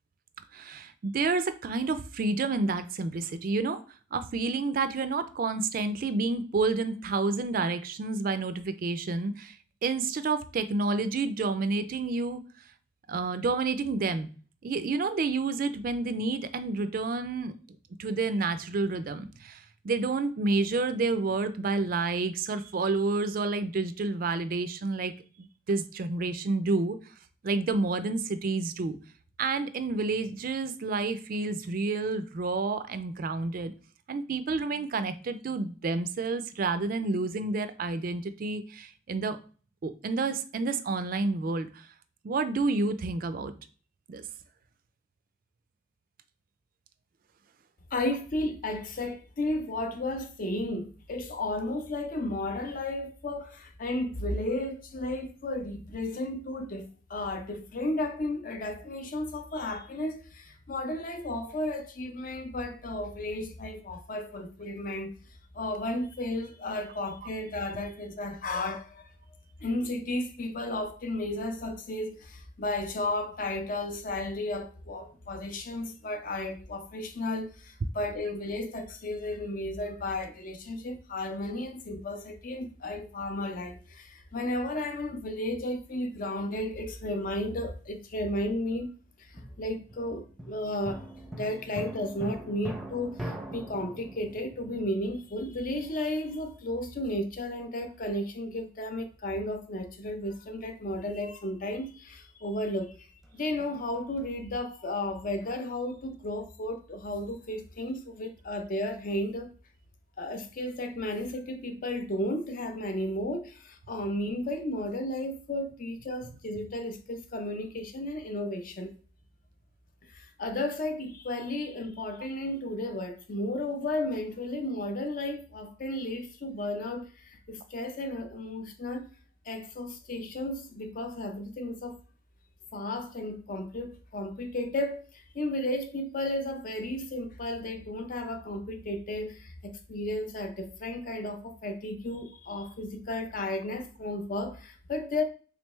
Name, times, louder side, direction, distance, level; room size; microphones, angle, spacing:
voice 1, 0.5-3.8 4.1-9.6 9.8-12.4 13.1-14.3 14.6-17.5 18.0-25.1 25.4-27.0 27.4-29.0 29.4-33.7 34.1-39.4 39.8-41.9 42.2-43.5 44.1-44.2, right 3 dB, 50° right, 0.4 m, -29 dB
voice 2, 47.9-65.2 65.5-69.1 69.6-88.9 89.2-102.9 103.3-109.5 110.2-118.9 120.1-129.1 129.5-132.0 132.7-145.2, left 1 dB, 45° left, 0.6 m, -33 dB
sound 1, 89.4-95.7 103.2-104.4, right 1 dB, ahead, 0.6 m, -42 dB
3.6 x 3.2 x 3.1 m
head